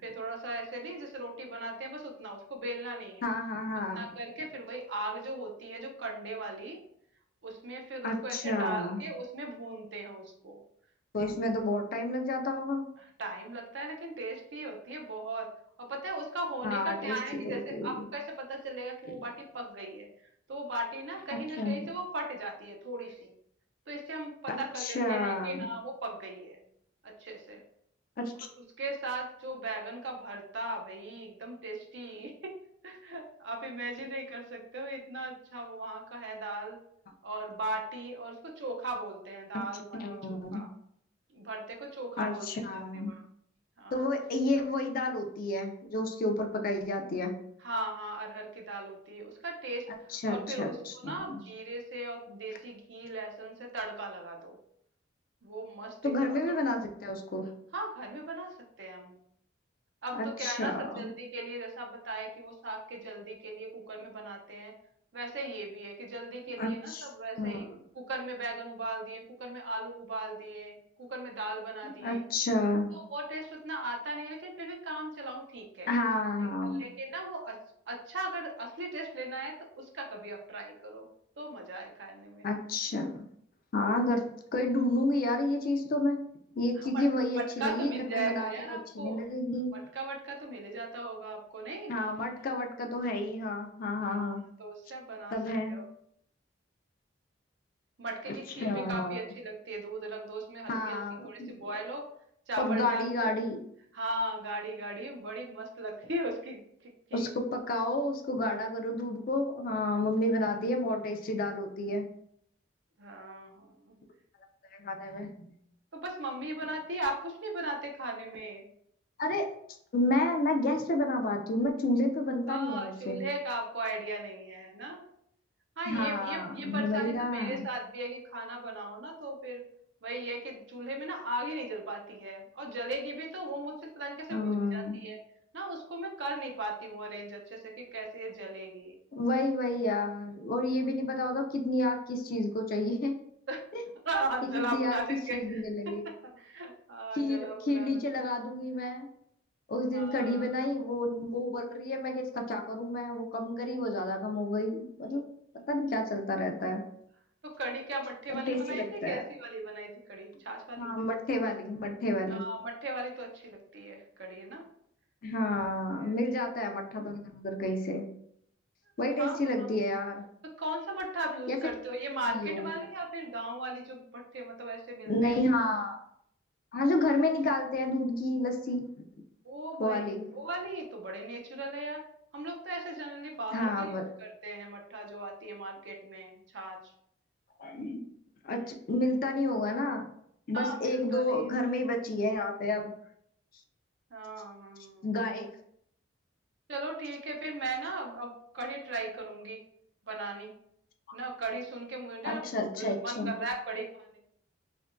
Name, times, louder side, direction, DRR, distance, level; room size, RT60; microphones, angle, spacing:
voice 1, 0.0-3.2 3.9-6.8 7.4-10.6 13.0-15.5 15.8-20.1 20.5-23.3 23.9-26.6 27.0-27.6 28.8-32.6 32.8-36.8 37.2-40.7 41.3-43.2 43.8-44.1 47.6-54.6 55.4-56.2 57.7-59.1 60.0-64.7 65.1-67.7 67.9-72.2 72.9-75.9 76.4-77.6 77.9-81.1 81.4-82.5 86.9-87.1 87.3-89.2 89.7-92.2 94.0-94.2 94.6-95.4 95.7-95.9 98.0-102.1 102.5-103.3 103.9-107.3 113.0-114.0 115.9-118.7 122.5-125.0 125.8-129.6 130.0-135.2 135.5-138.9 143.5-143.6 144.0-148.0 149.9-150.5 157.4-160.9 162.3-164.7 166.0-166.2 169.2-169.7 170.4-175.4 179.4-182.0 182.3-186.8 190.5-191.4 194.1-195.1 196.7-199.6 200.0-200.5 201.1-204.2, right 2 dB, 70° right, 2 dB, 0.6 m, -38 dB
voice 2, 3.2-4.0 8.0-9.0 11.1-12.8 16.6-18.0 19.1-19.2 21.3-21.8 24.5-25.7 28.2-28.3 39.5-39.6 39.9-40.7 42.2-43.1 43.9-47.3 50.1-51.4 56.0-57.5 60.1-61.1 66.6-67.1 67.4-67.7 72.0-72.9 75.9-76.8 82.4-83.2 83.7-86.2 86.6-89.7 91.9-94.4 95.3-95.8 98.6-99.2 100.7-101.7 102.6-103.6 107.1-112.1 114.7-115.6 119.2-119.5 119.9-123.2 125.9-127.7 134.3-135.0 139.1-143.1 144.4-145.0 145.3-146.0 147.1-149.1 149.7-155.2 155.7-156.8 158.3-159.2 160.8-162.4 165.2-168.1 169.0-170.2 171.5-171.6 172.3-172.7 175.1-176.0 176.7-178.9 179.8-180.3 183.5-184.0 187.6-188.0 188.4-190.1 190.5-192.9 195.0-195.6 202.2-203.3, left 1 dB, 50° left, 4 dB, 0.4 m, -31 dB
3.3 x 2.2 x 2.5 m, 0.69 s
head